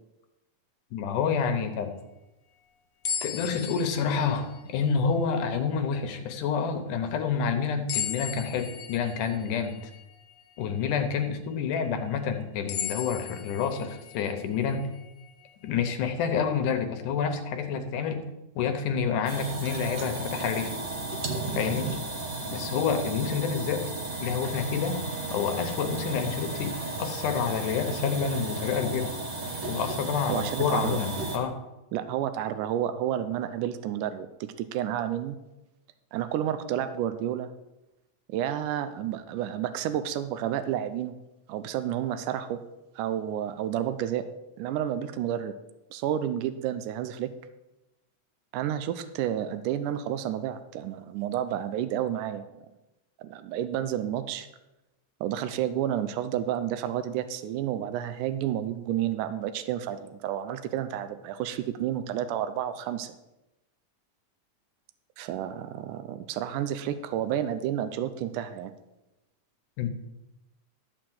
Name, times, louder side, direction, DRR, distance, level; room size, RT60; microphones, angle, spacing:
voice 1, 0.9-2.0 3.2-9.8 10.6-14.9 15.6-18.2 18.6-20.8 21.6-21.9 22.5-23.8 24.2-25.0 25.3-29.1 29.7-31.6 69.8-69.9, left 6 dB, 85° left, 7 dB, 2.5 m, -28 dB
sound 1, 3.0-5.4 6.0-6.1 7.9-11.3 11.8-11.9 12.7-15.7, left 8 dB, 65° left, 1.7 m, -37 dB
sound 2, 19.3-31.4, right 2 dB, 50° right, 1.2 m, -34 dB
voice 2, 30.3-31.0 31.9-35.4 36.1-37.5 38.3-41.1 41.5-42.6 43.0-44.3 44.6-45.6 45.9-47.3 48.5-52.5 53.2-54.5 55.2-63.1 65.2-68.7, right 11 dB, 85° right, 11 dB, 2.2 m, -30 dB
13.0 x 4.7 x 7.7 m, 0.99 s
omnidirectional pair, 3.5 m